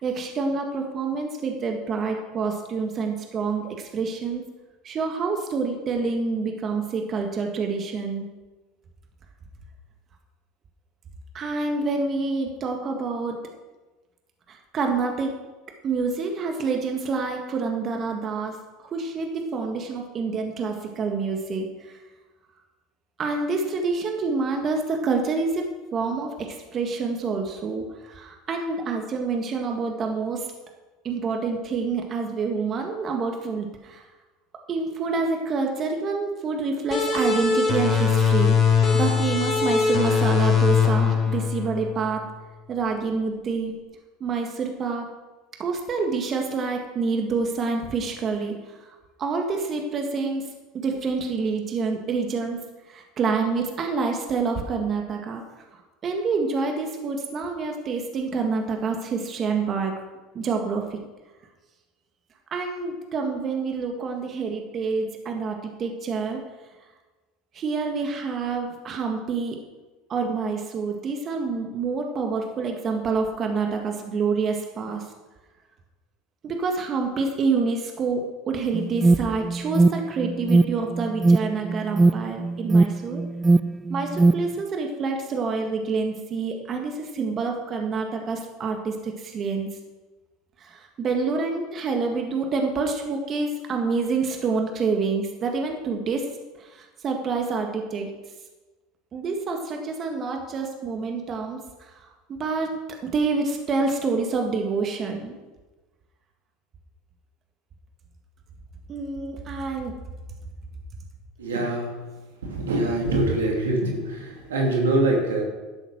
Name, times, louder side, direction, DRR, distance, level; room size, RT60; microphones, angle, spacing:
voice 1, 0.0-4.4 4.8-8.3 11.3-13.4 14.5-15.3 15.8-22.0 23.2-30.5 31.0-34.0 34.7-42.2 42.7-43.7 44.2-45.1 45.6-48.9 49.2-52.6 52.9-55.4 56.0-59.9 60.3-61.0 62.5-66.4 67.5-69.6 70.1-75.1 76.4-83.2 83.9-89.7 90.6-96.3 96.6-98.1 99.1-101.9 102.3-105.3 108.9-110.0, right 4 dB, 40° right, 2 dB, 1.8 m, -27 dB
sound 1, 36.9-42.2, left 6 dB, 30° left, 3.1 m, -21 dB
Alarm, 78.7-84.6, right 3 dB, 15° right, 0.4 m, -20 dB
voice 2, 111.4-112.0 112.4-115.4, right 2 dB, 85° right, 0 dB, 2.7 m, -24 dB
12.0 x 7.8 x 6.3 m, 1.2 s
hypercardioid pair, 80°, 0 cm